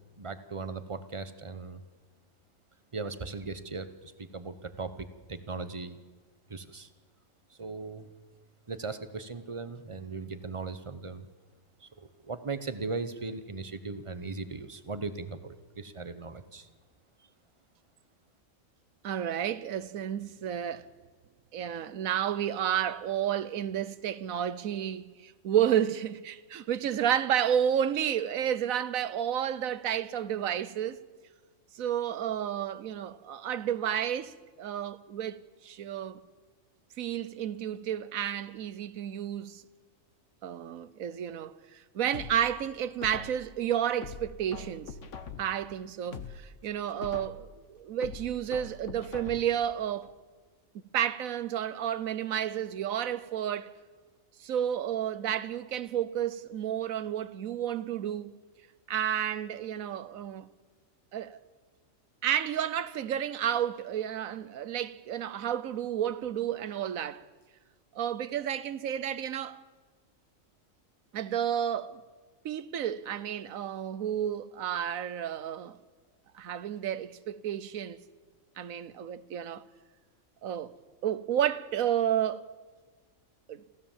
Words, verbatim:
back to another podcast, and we have a special guest here to speak about the topic technology uses. So, let's ask a question to them, and we'll get the knowledge from them. So, what makes a device feel initiative and easy to use? What do you think about it? Please share your knowledge. All right, uh, since uh, yeah, now we are all in this technology world, which is run by only is run by all the types of devices. So uh, you know, a device uh, which uh, feels intuitive and easy to use uh, is you know when I think it matches your expectations. I think so. You know. Uh, which uses the familiar uh, patterns or, or minimizes your effort so uh, that you can focus more on what you want to do and you know uh, uh, and you are not figuring out uh, you know, like you know how to do what to do and all that uh, because I can say that you know the people I mean uh, who are uh, having their expectations I mean with you know uh, what uh,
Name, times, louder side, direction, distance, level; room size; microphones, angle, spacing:
voice 1, 0.2-1.8 2.9-6.0 6.5-6.9 7.5-8.1 8.7-11.3 11.8-16.7, right 4 dB, 25° right, 0.9 m, -38 dB
voice 2, 19.0-20.9 21.5-31.0 31.7-36.2 37.0-39.6 40.4-44.9 45.4-50.1 50.9-53.7 54.4-58.3 58.9-60.5 61.1-61.4 62.2-67.2 67.9-69.6 71.1-72.0 72.4-75.8 76.4-78.0 78.6-79.6 80.4-80.8 81.0-82.5 83.5-83.6, right 10 dB, 85° right, 1.2 m, -31 dB
sound 1, 42.1-43.5 44.0-45.6 46.0-47.5 48.0-49.6 50.0-50.1, left 5 dB, 65° left, 1.4 m, -43 dB
26.5 x 15.5 x 7.4 m
omnidirectional pair, 1.4 m